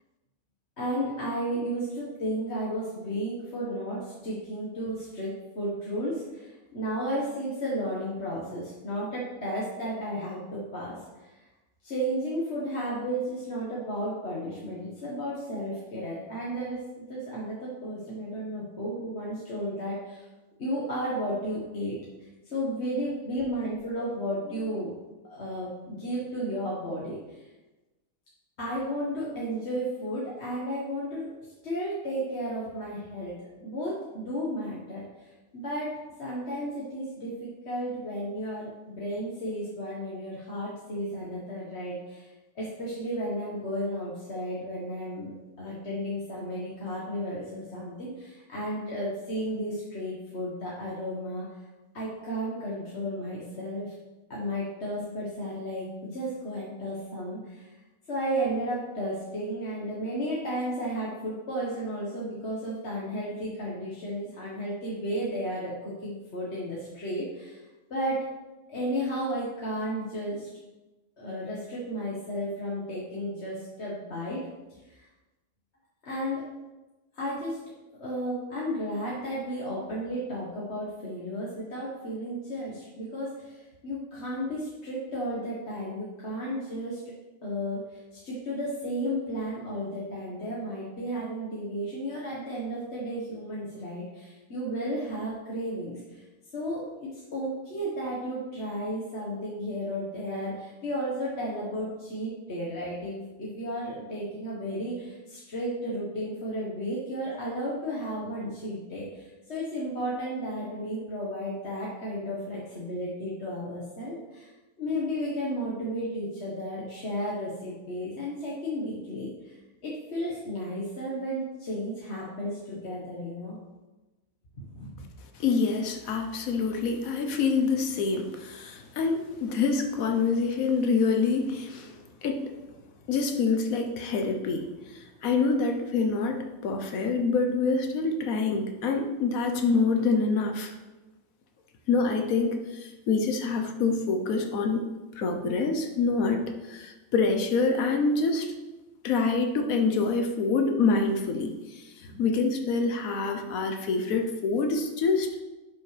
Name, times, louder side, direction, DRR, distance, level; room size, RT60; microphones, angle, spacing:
voice 1, 0.8-11.3 11.8-20.3 20.6-25.0 25.3-27.4 28.6-31.3 31.6-35.9 36.2-51.5 51.9-53.9 54.3-57.7 58.1-68.3 68.7-70.5 71.2-74.4 74.9-75.1 76.0-76.5 77.1-77.6 78.0-87.0 87.4-96.2 96.5-114.5 114.8-119.6 119.8-123.6 124.6-125.1, equal, 50° left, -6 dB, 1.7 m, -33 dB
voice 2, 125.3-132.4 133.1-140.7 141.9-144.9 145.2-148.5 149.0-155.3, left 4 dB, 80° left, 4 dB, 1.3 m, -26 dB
11.0 x 6.1 x 3.3 m, 1.1 s
omnidirectional pair, 1.5 m